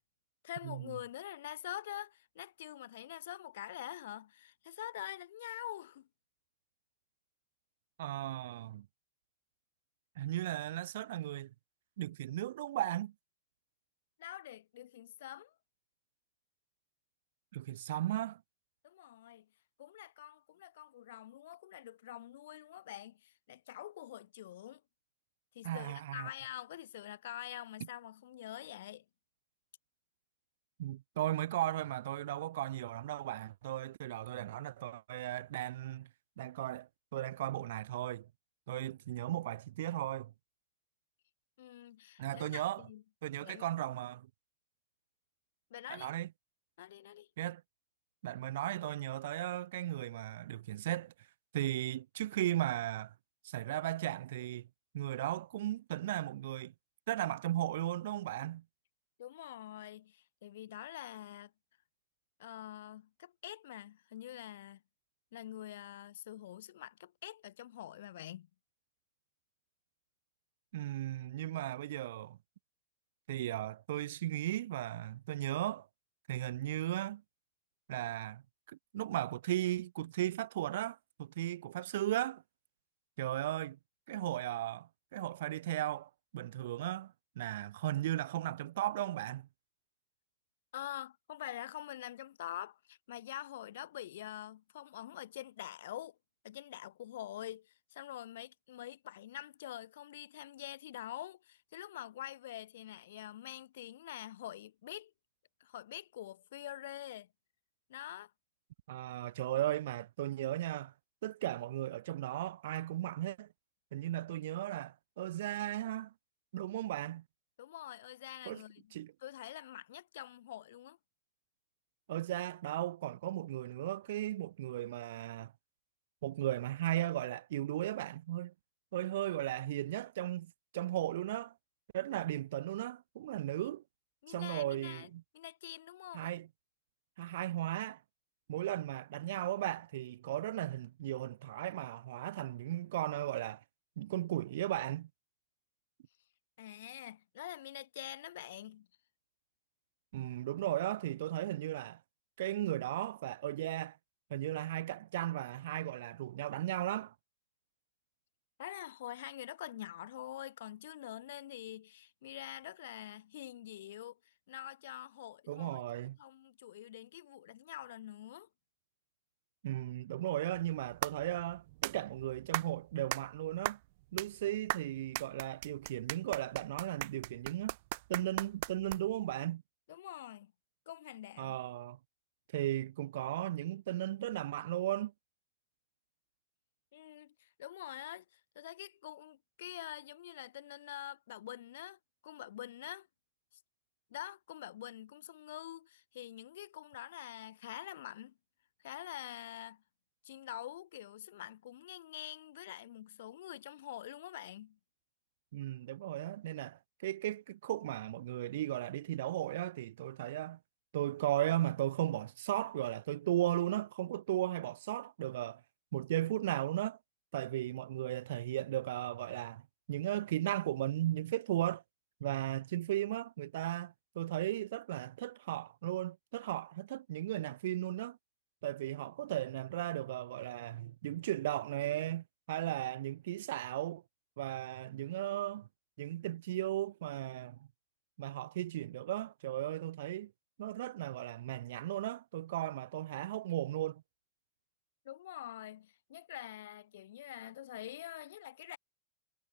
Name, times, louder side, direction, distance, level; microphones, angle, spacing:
voice 1, 0.4-6.1 14.2-15.5 18.8-19.5 19.8-24.8 25.5-29.0 41.6-43.0 43.4-43.7 45.7-46.1 46.8-47.3 59.2-61.5 62.4-64.8 65.3-68.5 90.7-96.2 96.4-105.1 105.6-107.3 107.9-108.3 117.6-118.9 119.2-121.0 133.6-133.7 134.2-135.1 135.3-136.3 146.6-148.9 158.6-165.8 166.2-168.5 179.9-180.5 180.9-181.6 186.9-193.1 194.1-198.3 198.8-199.8 200.2-204.8 245.0-248.8, left 12 dB, 75° left, 2.6 m, -46 dB
voice 2, 8.0-8.9 10.2-11.5 12.0-13.1 17.5-18.4 25.6-26.3 30.8-36.1 36.4-38.3 38.7-40.3 42.2-42.8 43.2-44.3 45.9-46.3 47.4-47.6 48.2-51.1 51.5-53.1 53.4-54.7 54.9-56.7 57.1-58.6 70.7-72.4 73.3-75.9 76.3-77.2 77.9-78.4 78.7-82.4 83.2-83.8 84.1-89.5 108.9-110.9 111.2-113.5 113.9-116.1 116.5-117.2 118.4-118.6 118.9-119.1 122.1-125.5 126.2-128.5 128.9-131.5 131.9-133.8 134.3-135.2 136.1-136.5 137.2-138.0 138.5-143.6 144.0-145.1 150.1-152.0 152.4-154.0 154.3-157.1 165.5-166.2 169.6-173.8 174.1-177.7 178.1-179.6 181.4-182.0 182.5-185.1 205.5-210.6 210.9-215.6 215.9-217.0 217.3-219.6 219.9-221.8 222.2-228.2 228.6-234.0 234.4-235.7 236.0-237.7 238.2-240.3 240.6-244.0, right 13 dB, 75° right, 1.6 m, -36 dB
sound 1, 170.5-179.3, right 21 dB, 55° right, 3.8 m, -40 dB
supercardioid pair, 140°, 0 cm